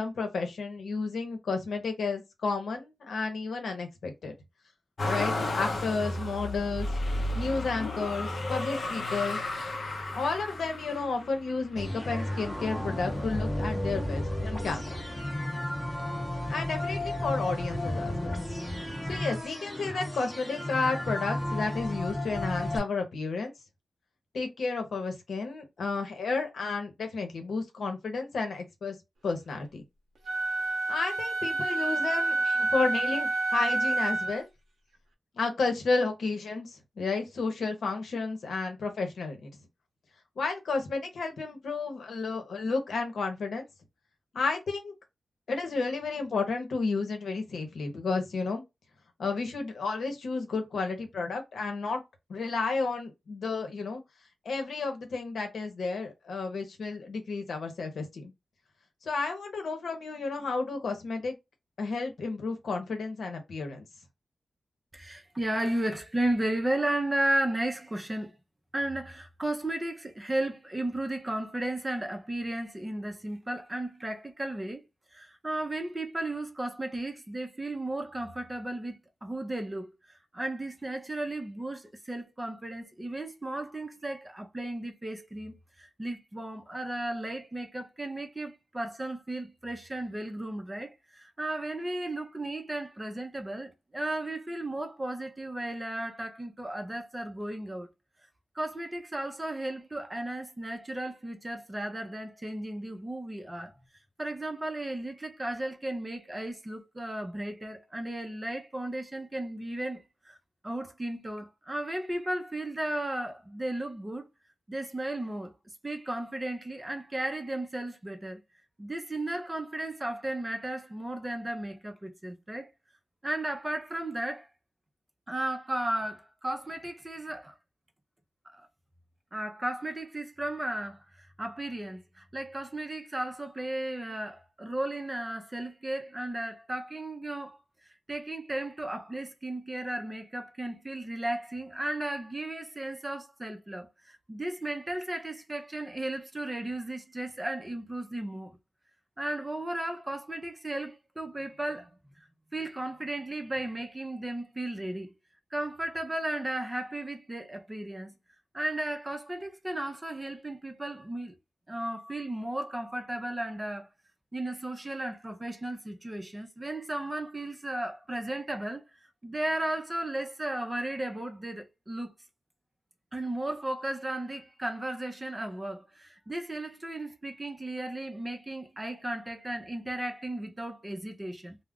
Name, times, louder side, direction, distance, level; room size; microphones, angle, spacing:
voice 1, 0.0-4.4 5.0-6.9 7.3-9.4 10.1-15.1 16.5-18.4 19.1-23.5 24.3-29.0 29.2-29.8 30.9-34.5 35.3-39.5 40.4-43.7 44.3-44.9 45.5-48.6 49.2-52.0 52.3-54.0 54.4-58.3 59.0-61.3 61.8-63.8, left 4 dB, 85° left, 0.7 m, -32 dB
Motor vehicle (road), 5.0-14.1 14.7-15.5 15.8-16.9 17.9-18.0, left 2 dB, 50° left, 0.5 m, -34 dB
sound 1, 11.8-22.8, left 1 dB, 10° left, 0.8 m, -33 dB
Wind instrument woodwind instrument, 30.3-34.4, right 3 dB, 85° right, 0.6 m, -28 dB
voice 2, 64.9-68.4 68.7-74.8 75.1-97.9 98.5-103.7 104.2-110.4 110.6-114.3 114.7-115.5 115.8-118.4 118.8-122.7 123.2-124.5 125.3-127.6 128.5-128.6 129.3-137.6 138.1-148.6 149.2-151.9 152.2-152.3 152.5-155.1 155.5-158.2 158.5-161.3 161.7-163.9 164.3-168.8 169.2-172.1 173.1-181.6, right 1 dB, 15° right, 0.5 m, -34 dB
2.3 x 2.0 x 3.5 m
wide cardioid pair, 155°, 0 cm